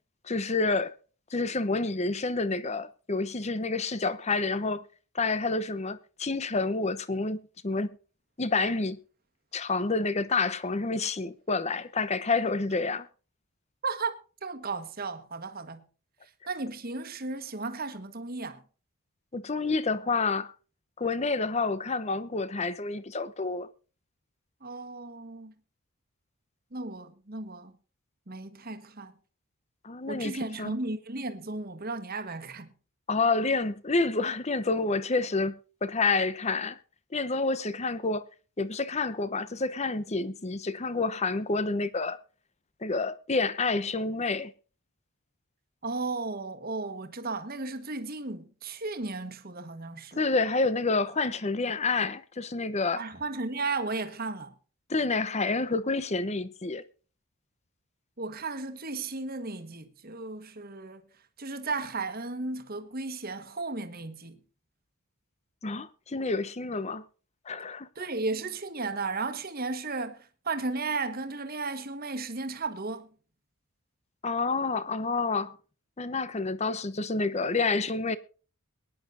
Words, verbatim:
就是就是是模拟人生的那个游戏，就是那个视角拍的，然后大概看到什么清晨我从什么一百米长的那个大床上面醒过来，大概开头是这样。这么搞笑。好的，好的。那你平时喜欢看什么综艺啊？我综艺的话，国内的话，我看芒果台综艺比较多。哦，那我那我没太看。啊。那你我之前沉平常迷于恋综，我不知道你爱不爱看。哦，恋恋综恋综我确实不太爱看，恋综我只看过，也不是看过吧，就是看剪辑，只看过韩国的那个那个恋爱兄妹。哦哦，我知道那个是最近去年出的，好像是。对对对，还有那个换乘恋爱，就是那个哎，换成恋爱我也看了。对那个海恩和圭贤那一季。我看的是最新的那一季，就是就是在海恩和圭贤后面那一季。啊，现在有新了吗？对，也是去年的。然后去年是换成恋爱，跟这个恋爱兄妹时间差不多。哦哦，那那可能当时就是那个恋爱兄妹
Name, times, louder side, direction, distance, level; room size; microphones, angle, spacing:
voice 1, 0.2-0.9 1.3-4.8 5.1-7.9 8.4-9.0 9.5-13.1 19.3-20.5 21.0-23.7 29.8-30.8 33.1-36.8 37.1-38.3 38.6-42.2 42.8-44.5 50.1-53.0 54.9-56.8 65.6-67.0 67.5-67.9 74.2-75.6 76.0-78.2, left 3 dB, 30° left, 0.7 m, -28 dB
voice 2, 13.8-15.9 16.5-18.6 24.6-25.5 26.7-27.7 28.3-29.1 30.1-32.7 45.8-50.2 52.9-54.5 58.2-61.0 61.4-64.4 67.9-73.1, right 3 dB, 45° right, 1.4 m, -34 dB
22.0 x 10.0 x 2.6 m
head